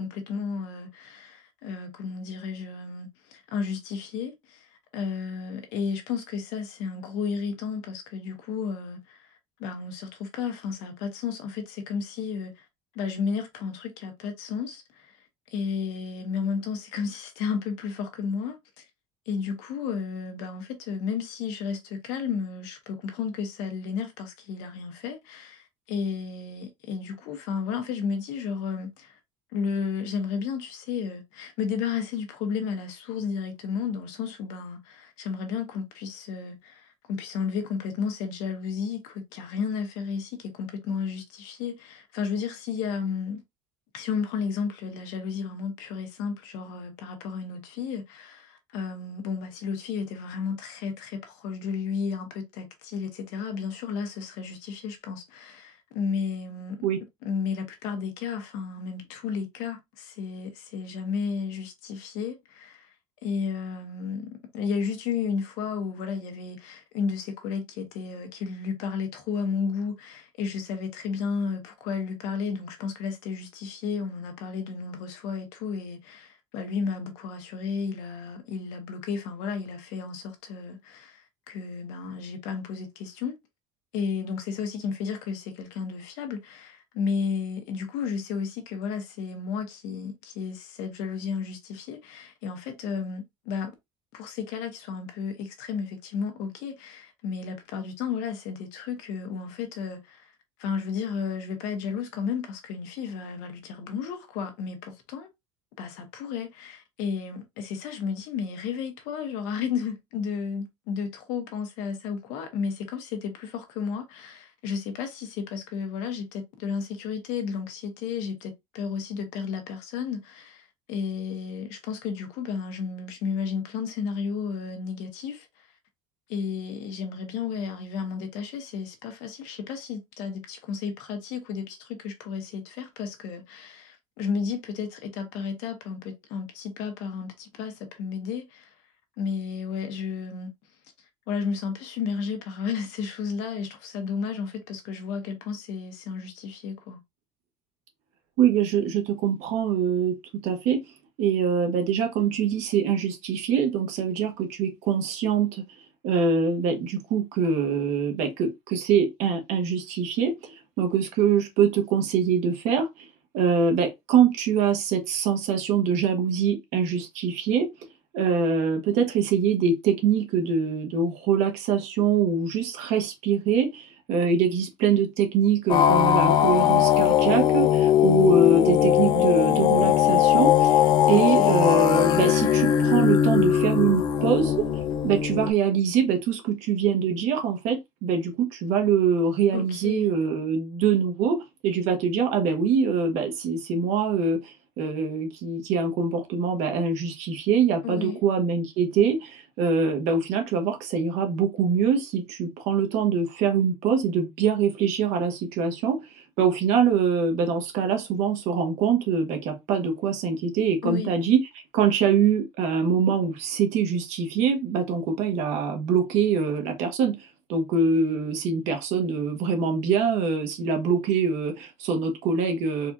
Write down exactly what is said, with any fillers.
complètement, heu heu, comment dirais-je? Hem, injustifiée. Heu et je pense que ça, c'est un gros irritant parce que du coup, heu, bah, on se retrouve pas, enfin, ça a pas de sens. En fait, c'est comme si, heu, bah, je m'énerve pour un truc qui a pas de sens et mais en même temps, c'est comme si c'était un peu plus fort que moi et du coup, heu, bah, en fait, heu, même si je reste calme, heu, je peux comprendre que ça l'énerve parce qu'il a rien fait et et du coup, enfin, voilà, en fait, je me dis genre, hem, le j'aimerais bien, tu sais, heu, me débarrasser du problème à la source directement dans le sens où, ben, j'aimerais bien qu'on puisse, heu, qu'on puisse enlever complètement cette jalousie que qui a rien à faire ici, qui est complètement injustifiée. Enfin, je veux dire, s'il y a, mmh, si on me prend l'exemple de la jalousie vraiment pure et simple, genre, heu, par rapport à une autre fille, hem, bon, bah, si l'autre fille était vraiment très, très proche de lui, un peu tactile et cetera, bien sûr, là, ce serait justifié, je pense. Mais, mmh, Oui. mais la plupart des cas, enfin même tous les cas, c'est c'est jamais justifié et hem, il y a juste eu une fois où voilà, il y avait une de ses collègues qui était, heu, qui lui parlait trop à mon goût et je savais très bien, heu, pourquoi elle lui parlait, donc je pense que là, c'était justifié. On en a parlé de nombreuses fois et tout et bah, lui m'a beaucoup rassurée, il a il l'a bloqué, enfin voilà, il a fait en sorte, heu, que, ben, j'ai pas à me poser de questions et donc c'est ça aussi qui me fait dire que c'est quelqu'un de fiable. Mais du coup, je sais aussi que voilà, c'est moi qui qui ai cette jalousie injustifiée et en fait, hem, bah, pour ces cas-là qui sont un peu extrêmes, effectivement, OK, mais la plupart du temps, voilà, c'est des trucs, heu, où en fait, heu, enfin, je veux dire, heu, je vais pas être jalouse quand même parce qu'une fille va va lui dire bonjour, quoi, mais pourtant, bah, ça pourrait et et c'est ça, je me dis: «Mais réveille-toi, genre arrête de de de trop penser à ça ou quoi», mais c'est comme si c'était plus fort que moi. Je sais pas si c'est parce que voilà, j'ai peut-être de l'insécurité, de l'anxiété, j'ai peut-être peur aussi de perdre la personne et je pense que du coup, ben, je me je m'imagine plein de scénarios, heu, négatifs et j'aimerais bien, ouais, arriver à m'en détacher. C'est c'est pas facile. Je sais pas si tu as des petits conseils pratiques ou des petits trucs que je pourrais essayer de faire parce que je me dis peut-être étape par étape, un peu un petit pas par un petit pas, ça peut m'aider. Mais ouais, je voilà, je me sens un peu submergée par, heu, ces choses-là et je trouve ça dommage, en fait, parce que je vois à quel point c'est c'est injustifié, quoi. Oui, beh, je je te comprends, heu, tout à fait et heu, bah, déjà comme tu dis, c'est injustifié, donc ça veut dire que tu es consciente, heu, bah, du coup que, bah, que que c'est in injustifié. Donc ce que je peux te conseiller de faire, heu, bah, quand tu as cette sensation de jalousie injustifiée, heu, peut-être essayer des techniques de de relaxation ou juste respirer. Heu, il existe plein de techniques comme la cohérence cardiaque ou heu, des techniques de de relaxation et heu, bah, si tu prends le temps de faire une pause, bah, tu vas réaliser, bah, tout ce que tu viens de dire en fait, bah, du coup tu vas le réaliser, OK. heu, de nouveau et tu vas te dire: «Ah bah oui, heu, bah, c'est c'est moi, heu heu, qui qui a un comportement, bah, injustifié, il y a pas de Ouais. quoi m'inquiéter». Heu, bah, au final tu vas voir que ça ira beaucoup mieux si tu prends le temps de faire une pause et de bien réfléchir à la situation. Bah, au final, heu, bah, dans ce cas-là, souvent on se rend compte, heu, bah, qu'il y a pas de quoi s'inquiéter et comme tu as Oui. dit, quand il y a eu un moment où c'était justifié, bah, ton copain il a bloqué, heu, la personne. Donc heu, c'est une personne, heu, vraiment bien, heu, s'il a bloqué, heu, son autre collègue, heu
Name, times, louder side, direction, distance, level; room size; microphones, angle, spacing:
voice 1, 0.0-4.7 4.9-9.3 9.6-12.6 12.9-15.1 15.5-18.8 19.3-29.2 29.5-43.4 43.9-56.8 57.2-62.9 63.2-64.3 64.5-83.4 83.9-93.7 94.1-100.3 100.6-105.3 105.8-125.7 126.3-138.7 139.2-140.5 141.3-147.0 181.1-181.5 189.5-190.1 197.8-198.2 210.8-211.1, left 6 dB, 70° left, 1.1 m, -33 dB
voice 2, 148.4-150.2 150.4-150.8 151.2-155.6 156.0-163.1 163.3-167.7 168.1-180.8 181.1-184.7 185.0-211.4 211.7-222.9, right 6 dB, 60° right, 1.1 m, -24 dB
sound 1, 175.7-185.5, left 10 dB, 30° left, 0.4 m, -20 dB
4.1 x 2.8 x 2.4 m
cardioid pair, 180°, 13 cm